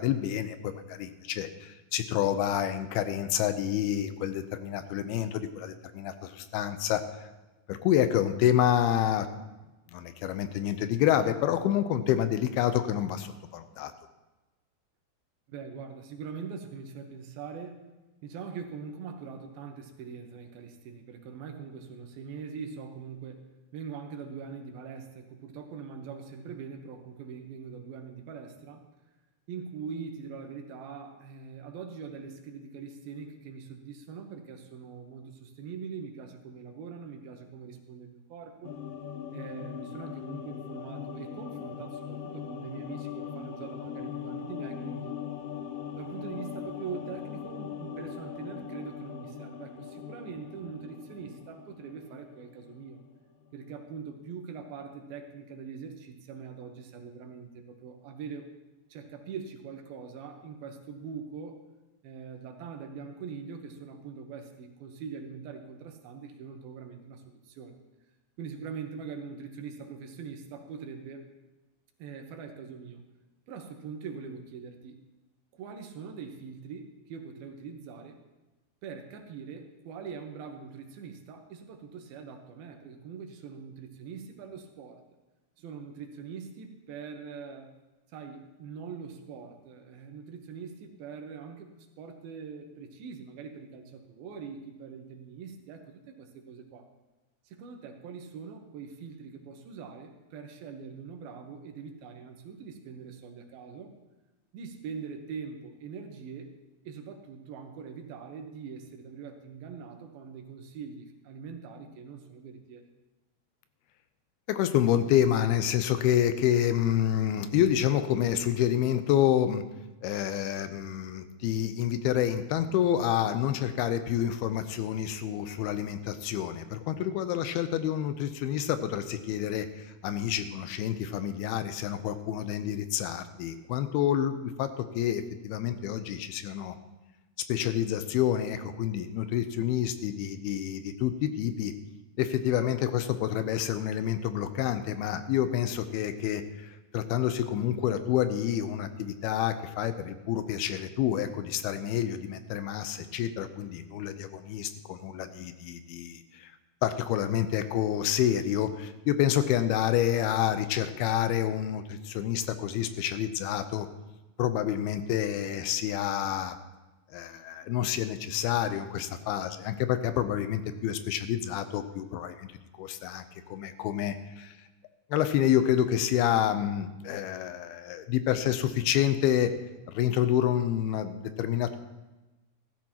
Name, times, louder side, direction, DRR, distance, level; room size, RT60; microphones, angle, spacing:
voice 1, 0.0-7.3 7.7-9.3 9.9-13.9 114.5-119.6 120.0-134.7 134.9-136.8 137.5-141.7 142.2-156.5 156.8-163.9 164.4-166.6 167.1-172.5 172.7-174.6 175.1-179.5 179.9-181.8, left 11 dB, 85° left, 10 dB, 2.6 m, -28 dB
voice 2, 15.5-17.8 18.2-28.9 29.5-38.8 39.3-45.1 46.0-53.0 53.5-58.5 58.9-61.6 62.0-67.8 68.4-71.3 72.0-73.0 73.5-75.0 75.5-78.2 78.8-85.0 85.6-87.7 88.1-96.9 97.5-103.9 104.5-106.5 106.8-112.8, right 6 dB, 75° right, 4 dB, 2.8 m, -42 dB
sound 1, 38.6-53.2 53.5-53.6, left 8 dB, 70° left, 2.6 m, -40 dB
15.0 x 13.5 x 2.9 m, 1.1 s
omnidirectional pair, 4.5 m